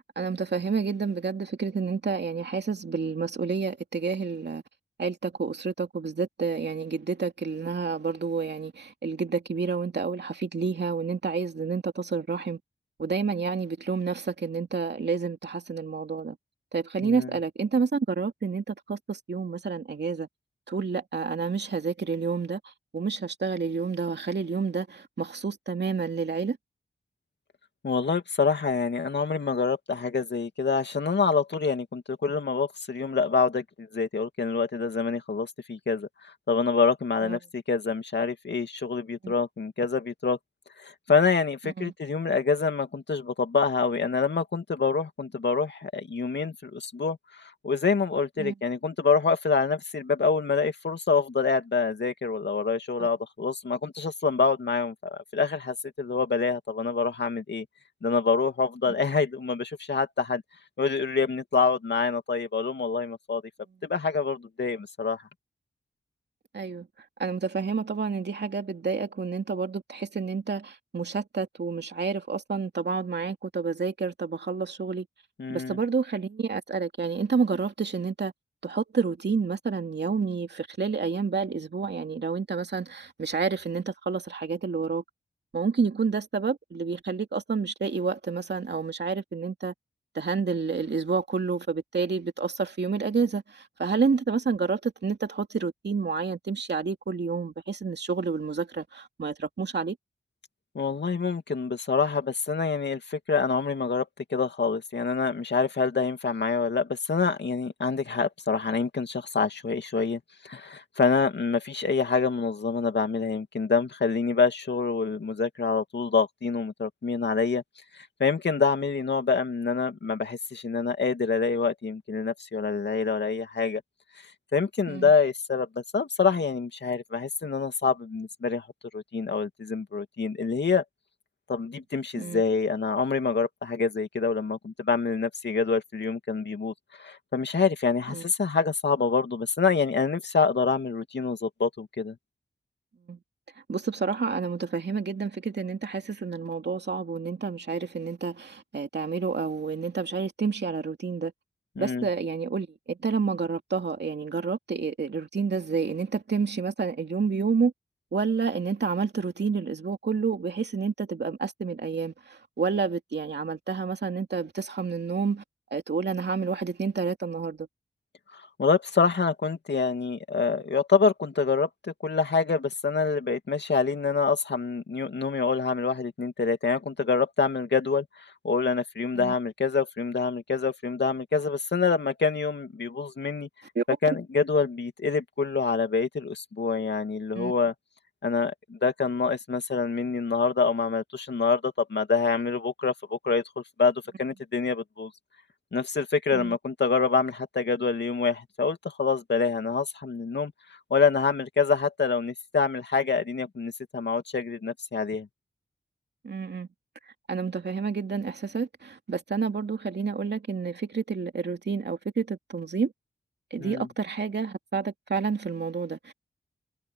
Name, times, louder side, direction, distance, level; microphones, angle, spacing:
voice 1, 0.0-4.6 5.0-12.6 13.0-16.4 16.7-20.3 20.7-26.6 37.2-37.4 39.2-39.3 41.6-41.9 48.4-48.5 53.0-53.1 66.5-66.9 67.2-75.1 75.5-78.3 78.6-85.0 85.5-89.7 90.1-100.0 124.9-125.1 132.2-132.4 138.1-138.2 143.1-143.2 143.7-151.3 151.8-157.7 158.1-165.4 165.7-167.7 179.1-179.3 183.7-183.8 187.3-187.5 196.3-196.6 206.2-206.7 207.3-212.9 213.5-216.1, right 5 dB, 65° right, 2.6 m, -29 dB
voice 2, 27.8-40.4 40.8-57.6 58.0-60.4 60.8-63.4 63.8-65.2 75.4-75.8 100.7-117.6 117.9-123.8 124.5-125.7 125.9-128.7 128.9-130.8 131.5-142.1 151.8-152.1 168.3-171.7 172.0-183.5 184.0-187.7 188.2-195.1 195.7-200.5 200.9-205.3 213.6-213.9, left 5 dB, 70° left, 2.5 m, -26 dB
wide cardioid pair, 90°, 19 cm